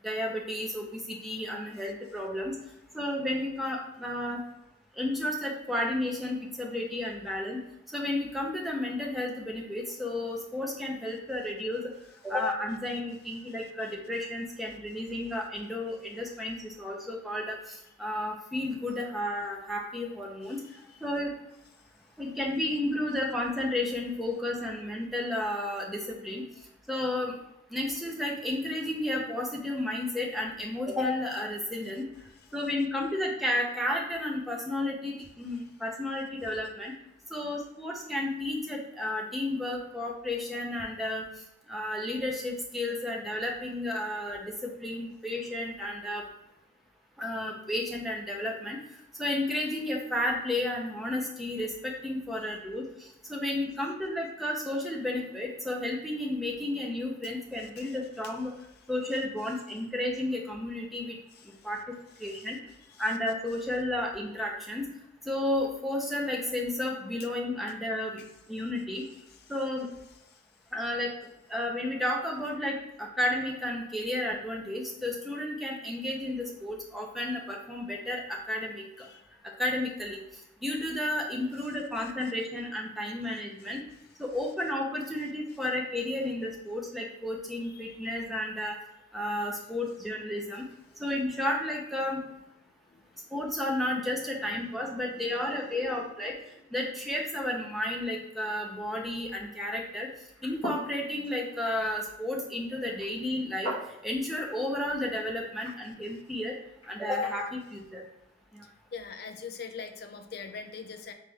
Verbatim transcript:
diabetes, obesity, and health problems. So when we come, uh, ensures that coordination, flexibility, and balance. So when we come to the mental health benefits, so sports can help uh, reduce uh, anxiety, like uh, depressions, can releasing uh, endo endorphins is also called uh, feel good uh, happy hormones. So it can be improve the concentration, focus, and mental uh, discipline. So next is like encouraging a positive mindset and emotional uh, resilience. So when it come to the cha- character and personality mm, personality development, so sports can teach uh, teamwork, cooperation, and uh, uh, leadership skills, and developing uh, discipline, patient, and uh, uh, patient and development. So encouraging a fair play and honesty, respecting for a rule. So when we come to like uh, social benefit, so helping in making a new friends can build a strong social bonds, encouraging a community with participation and uh, social uh, interactions. So foster like sense of belonging and uh, unity. So uh, like uh, when we talk about like academic and career advantage, the student can engage in the sports, often perform better academic academically due to the improved concentration and time management. So open opportunities for a career in the sports like coaching, fitness, and uh, uh, sports journalism. So in short, like um, sports are not just a time pass, but they are a way of life that shapes our mind, like uh, body and character. Incorporating like uh, sports into the daily life ensure overall the development and healthier and a happy future. Yeah. Yeah, as you said, like some of the advantages and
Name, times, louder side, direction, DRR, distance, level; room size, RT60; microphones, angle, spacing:
voice 1, 0.0-2.6 2.9-4.4 5.0-7.6 7.9-11.9 12.2-20.6 21.0-21.3 22.2-26.4 26.9-27.4 27.7-32.1 32.5-36.9 37.3-41.3 41.7-46.2 47.2-48.8 49.2-52.8 53.3-58.5 58.9-61.2 61.6-62.6 63.0-64.9 65.3-68.2 68.5-69.0 69.5-69.9 70.7-71.1 71.5-79.1 79.6-80.2 80.6-83.8 84.2-88.8 89.1-90.6 91.0-92.2 93.3-96.4 96.7-100.1 100.4-103.7 104.0-106.5 106.9-108.0 108.5-108.6, left 1 dB, ahead, -1 dB, 0.7 m, -32 dB
voice 2, 87.8-88.1 95.0-95.8 108.9-111.1, left 5 dB, 55° left, 7 dB, 0.4 m, -43 dB
sound 1, 100.3-107.4, equal, 25° left, 1.6 m, -42 dB
4.0 x 3.5 x 3.4 m, 0.88 s
head